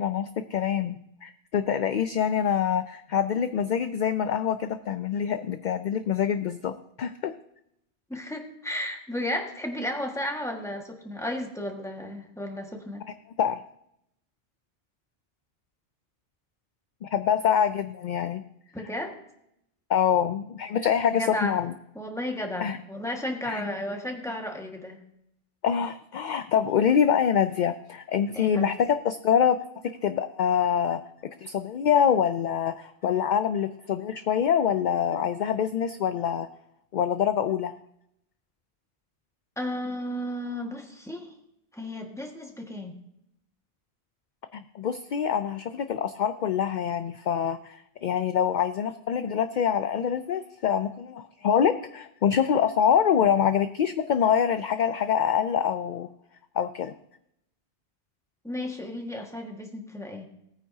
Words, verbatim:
على نفس الكلام. بس ما تقلقيش يعني انا هعدلك مزاجك زي ما القهوة كده بتعمل لي بتعدلك مزاجك بالظبط. بجد بتحبي القهوة ساقعة ولا سخنة، ايزد ولا ولا سخنة؟ بحبها ساقعة. بحبها ساقعة جدا يعني. بجد. او ما بحبش اي حاجة سخنة جدع. عامة. والله جدع، والله اشجع واشجع رأيك ده. طب قولي لي بقى يا نادية، ايه يا انتي محتاجة حبيبتي. التذكرة بتاعتك تبقى اقتصادية ولا ولا أعلى من الاقتصادية شوية، ولا عايزاها بيزنس، ولا ولا درجة أولى؟ آه بصي، هي البيزنس بكام؟ بصي أنا هشوف لك الأسعار كلها يعني، ف يعني لو عايزين اختار لك دلوقتي على الأقل بيزنس ممكن أنا اختارها لك ونشوف الأسعار، ولو ما عجبتكيش ممكن نغير الحاجة لحاجة أقل أو أو كده. ماشي، قولي لي اسعار البيزنس تبقى ايه.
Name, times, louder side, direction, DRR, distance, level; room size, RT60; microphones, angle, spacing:
voice 1, 0.0-7.3 13.4-13.6 17.0-18.4 19.9-21.7 22.6-22.8 23.4-23.6 25.6-29.6 30.0-31.0 31.4-36.5 36.9-37.7 44.5-56.1 56.5-56.9, left 8 dB, 55° left, 10 dB, 0.5 m, -25 dB
voice 2, 8.1-13.0 18.7-19.1 21.1-21.6 21.9-25.0 28.3-28.7 39.6-41.3 41.7-43.0 58.4-60.3, left 1 dB, 5° left, 2 dB, 1.6 m, -33 dB
18.5 x 9.3 x 2.7 m, 0.77 s
omnidirectional pair, 1.1 m